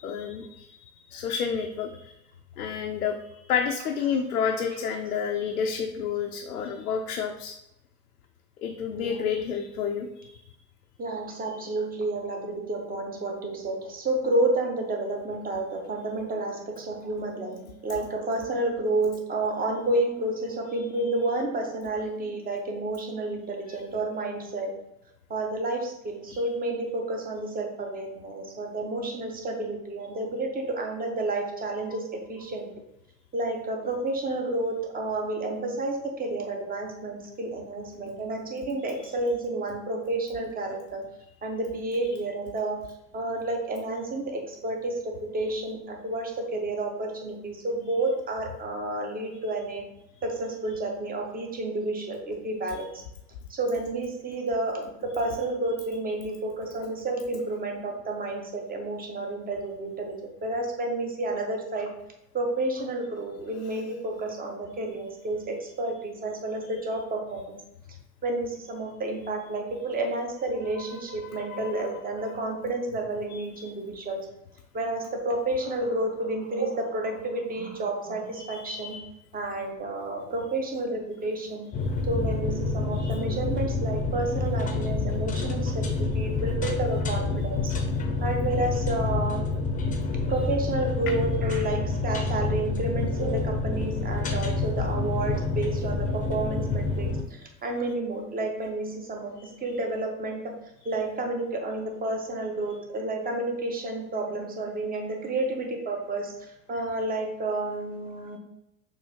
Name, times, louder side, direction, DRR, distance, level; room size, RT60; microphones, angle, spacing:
voice 1, 0.0-2.1 2.6-7.5 8.6-10.4 26.3-26.4 71.2-71.7 73.3-73.4 78.5-79.0 82.9-83.2, left 7 dB, 85° left, 1 dB, 0.6 m, -30 dB
voice 2, 11.0-24.7 25.3-32.7 33.3-41.0 41.4-42.8 43.1-49.8 50.2-53.0 53.5-61.9 62.3-67.6 68.2-74.2 74.7-79.0 79.3-81.7 82.1-87.7 88.2-89.4 90.3-100.5 100.8-108.4, right 2 dB, 20° right, 3 dB, 1.0 m, -30 dB
sound 1, 81.7-97.2, left 3 dB, 20° left, 0.7 m, -28 dB
6.4 x 2.7 x 2.9 m, 0.84 s
hypercardioid pair, 80°, 44 cm